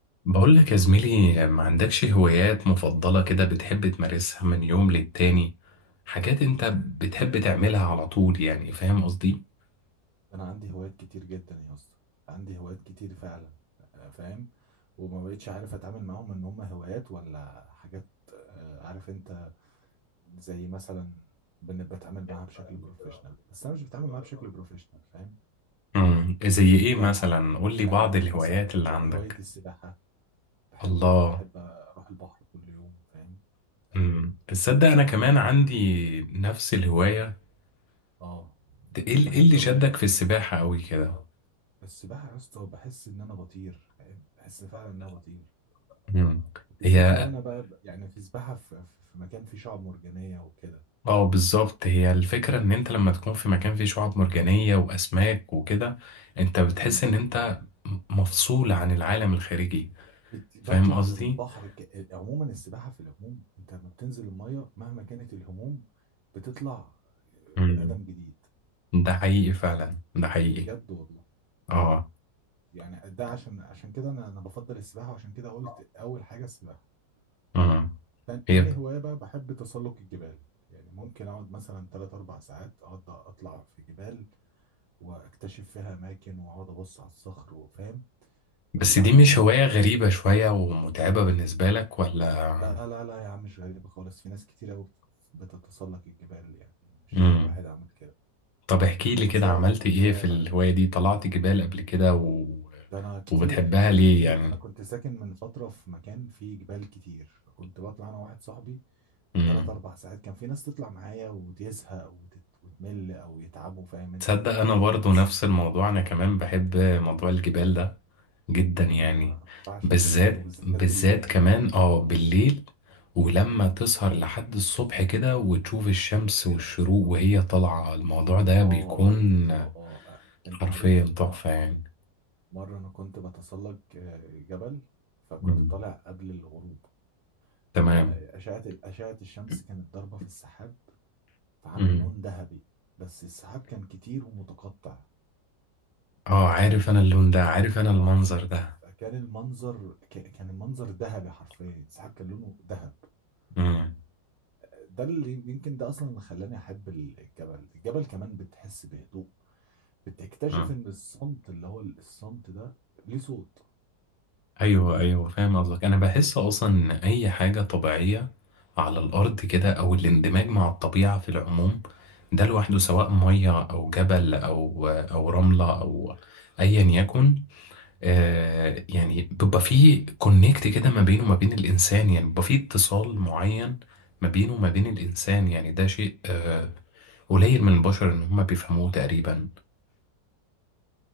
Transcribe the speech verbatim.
بقول لك يا زميلي، ما عندكش هوايات مفضلة كده بتحب تمارسها من يوم للتاني؟ حاجات انت بتحب تعملها على طول، يعني فاهم قصدي؟ انا عندي هوايات كتير جدا يا اسطى. عندي هوايات كتير فعلا. آه، فاهم. وما بقتش عارف اتعامل معاهم ان هم هوايات ولا حاجات. آه، عارف انت. زي مثلا بن- بتعامل معاها بشكل بروفيشنال، بس انا مش بتعامل معاها بشكل بروفيشنال، فاهم. امم زي ايه يعني مثلا؟ قول لي بعض يعني مثلا الهوايات اللي هواية عندك. السباحة. بحب الله. بحب اروح البحر كل يوم، فاهم. اه. امم تصدق انا كمان عندي نفس الهواية. آه، ايه ال- إيه بحب اللي شدك في السباحة قوي كده؟ السباحة يا اسطى. بحس ان انا بطير، فاهم، بحس فعلا ان انا بطير. امم بالذات لو هي انا بقى يعني في سباحه في, في مكان فيه شعاب مرجانيه وكده. اه بالظبط، هي الفكرة ان انت لما تكون في مكان فيه شعاب مرجانية واسماك وكده، انت بتحس مم. ان انت مفصول عن العالم الخارجي. بت- فاهم بطلع من قصدي؟ البحر ك... عموما السباحه في العموم، انت لما بتنزل الميه مهما كانت الهموم بتطلع بني مم. ادم جديد. ده حقيقي فعلا، ده حقيقي. بجد والله. اه. يعني ده عشان عشان كده انا انا بفضل السباحه، وعشان كده قلت اول حاجه السباحه. مم. تاني هي تاني هوايه بقى بحب تسلق الجبال. يعني ممكن اقعد مثلا ثلاث اربع ساعات اقعد اطلع في جبال واكتشف فيها اماكن واقعد ابص على الصخر، وفاهم. بس دي مش بصراحه. هواية غريبة شوية ومتعبة بالنسبة لك ولا؟ لا لا لا يا عم، مش غريبة خالص، في ناس كتير قوي بتتسلق الجبال، يعني مش أول مم. واحد عمل كده. طب احكي لي كده، وبتصور عملت ايه في وبتشاهد. الهواية دي؟ طلعت جبال قبل كده و... ده أنا كتير وبتحبها ليه كتير، أنا يعني؟ كنت ساكن من فترة في مكان فيه جبال كتير، فكنت بطلع أنا وواحد صاحبي بالتلات مم. أربع ساعات. كان في ناس تطلع معايا وتزهق وتت- وتمل أو يتعبوا، فاهم أنت. تصدق انا برضو بس نفس الموضوع، انا كمان بحب موضوع الجبال ده جدا يعني. أنا بعشق الجبال بالذات وبالذات بالذات بالليل. كمان اه بالليل، ولما تسهر لحد الصبح كده وتشوف الشمس والشروق وهي طالعة، الموضوع ده آه بيكون آه آه أنت حرفيا عارف. تحفة يعني. مرة أنا كنت بتسلق آه، جبل، فكنت مم. طالع قبل الغروب. تمام. فأشعة أشعة الشمس كانت ضاربة في السحاب، فعامل مم. لون ذهبي. بس السحاب كان كتير ومتقطع. اه عارف انا اللون ده، عارف انا اه. المنظر ده. فكان المنظر ك- كان المنظر ذهبي حرفيا، السحاب كان لونه ذهب. مم. ده اللي يمكن ده اصلا اللي خلاني احب الجبل. الجبل كمان بتحس بهدوء، بتكتشف مم. ان الصمت اللي هو الصمت ده ليه صوت. ايوه ايوه فاهم قصدك. انا بحس اصلا ان اي حاجه طبيعيه على الارض كده، او الاندماج مع الطبيعه في العموم، ده لوحده سواء ميه او جبل او او رمله او ايا يكن، آه يعني بيبقى فيه كونكت كده ما بينه وما بين الانسان، يعني بيبقى فيه اتصال معين ما بينه وما بين الانسان. يعني ده شيء آه قليل من البشر ان هم بيفهموه تقريبا.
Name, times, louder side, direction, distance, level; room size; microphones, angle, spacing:
voice 1, 0.2-5.5 6.1-9.4 23.0-23.2 25.9-29.2 30.8-31.4 33.9-37.3 38.9-41.2 46.1-46.4 46.8-47.3 51.0-57.6 57.8-59.9 60.7-61.4 67.6-67.9 68.9-70.6 71.7-72.0 77.5-77.9 78.5-78.7 88.7-92.7 97.1-97.6 98.7-102.8 103.3-104.5 109.3-109.7 114.2-117.9 118.5-122.6 123.2-129.7 130.6-131.8 135.4-135.7 137.7-138.1 141.8-142.0 146.3-148.7 153.6-153.9 160.5-160.7 164.6-168.3 168.8-183.8 184.2-189.5, left 1 dB, 90° left, 1.4 m, -22 dB
voice 2, 10.3-11.8 12.3-13.5 13.9-18.0 18.3-19.8 20.3-21.2 21.6-24.8 25.1-25.3 26.9-27.3 27.8-29.9 30.7-33.4 34.8-36.1 38.2-38.5 39.3-39.9 41.8-45.4 46.8-50.8 56.8-57.6 60.3-65.8 66.3-66.9 67.3-68.3 70.6-71.2 72.7-76.8 78.3-80.4 80.7-84.3 85.0-88.0 88.8-89.4 92.5-94.9 95.3-96.7 97.1-98.1 99.4-99.7 100.0-100.7 102.9-103.6 104.2-104.3 104.6-108.8 109.5-112.3 112.8-114.4 115.1-115.2 118.8-121.2 128.6-130.2 130.4-130.9 131.2-131.4 132.5-134.8 135.3-136.8 137.9-140.7 141.6-142.6 143.0-145.0 148.0-148.4 148.8-152.9 154.7-159.3 159.6-162.7 163.0-163.4 184.8-184.9, right 5 dB, 70° right, 1.0 m, -39 dB
2.8 x 2.2 x 2.4 m
omnidirectional pair, 1.9 m